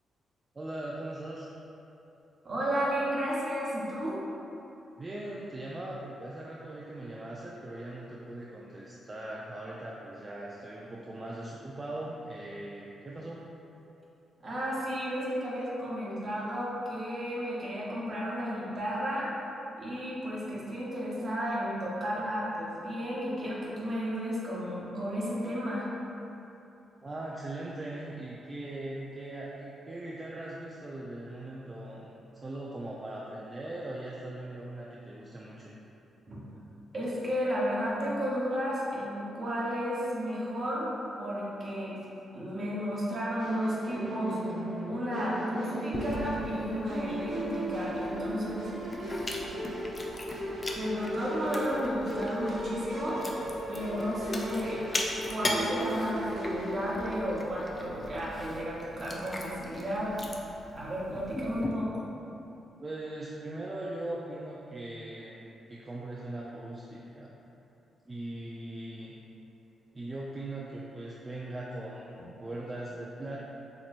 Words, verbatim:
Hola, ¿cómo estás? Hola, Ale, gracias. ¿Y tú? Bien, te llamaba porque hace rato vi que me llamaste, pero ya no te pude contestar. Ahorita pues ya estoy un poco más desocupado. Eh, ¿qué pasó? Ah, sí, ves que te habías comentado que me quería comprar una guitarra y pues que estoy interesada en tocarla pues bien y quiero que tú me ayudes con, con ese tema. Ah, excelente. ¿Y qué, qué, qué, qué guitarra has visto desde el momento? ¿Solo como para aprender o ya estás viendo una que te guste mucho? Es que la verdad tengo dudas en cuál es mejor porque me mostraron dos tipos, una acústica y una eléctrica. Entonces, pues los dos modelos me gustaron muchísimo, pero no sé cuál sea más recomendable o cuál podría aprender a tocar con facilidad. A ver, platícame un poco. Pues primero yo opino que, que compres una acústica y, y yo opino que pues venga con cuerdas de plata.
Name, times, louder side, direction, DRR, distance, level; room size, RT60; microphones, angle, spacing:
voice 1, 0.5-1.5 5.0-13.4 27.0-35.8 62.8-67.3 68.0-69.2 69.9-73.4, right 1 dB, 35° right, -5 dB, 0.4 m, -40 dB
voice 2, 2.4-4.2 14.4-19.3 19.8-25.9 36.3-36.4 36.9-42.0 42.3-44.4 44.8-48.7 50.7-53.2 53.7-54.8 55.2-60.1 60.7-62.1 72.2-72.3, equal, 50° right, -6 dB, 1.0 m, -33 dB
Musical instrument, 43.4-57.2, equal, 80° right, 0.8 m, -36 dB
Chewing mastication, 45.9-61.7, left 1 dB, 35° left, 0.5 m, -40 dB
4.3 x 2.9 x 2.5 m, 2.9 s
supercardioid pair, 60°, 0 cm